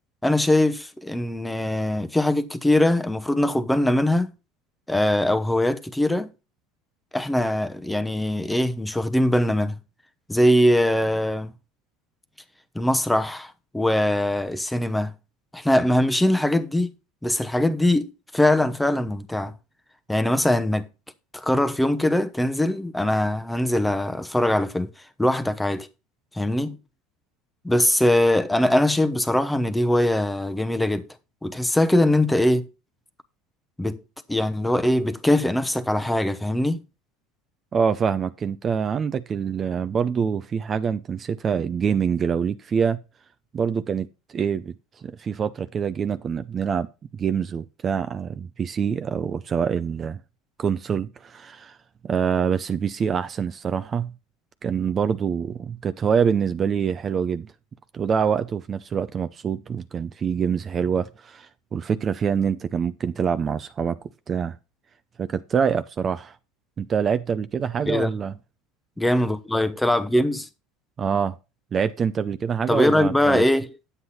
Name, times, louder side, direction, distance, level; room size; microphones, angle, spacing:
voice 1, 0.2-4.3 4.9-6.3 7.1-9.8 10.3-11.5 12.7-15.1 15.5-16.9 17.2-19.5 20.1-20.9 21.3-24.9 25.2-25.9 26.3-26.8 27.6-31.1 31.4-32.7 33.8-34.0 34.3-36.8 67.9-68.1 69.0-70.5 72.7-73.7, left 1 dB, 5° left, 0.9 m, -22 dB
voice 2, 37.7-43.0 43.5-44.1 44.3-44.7 45.0-46.9 47.1-50.2 50.6-51.8 52.0-54.1 54.6-57.5 57.9-64.0 64.3-64.5 65.2-66.3 66.8-68.3 71.0-71.4 71.7-73.4, right 7 dB, 30° right, 0.6 m, -25 dB
9.7 x 7.9 x 4.2 m
supercardioid pair, 100°, 0 cm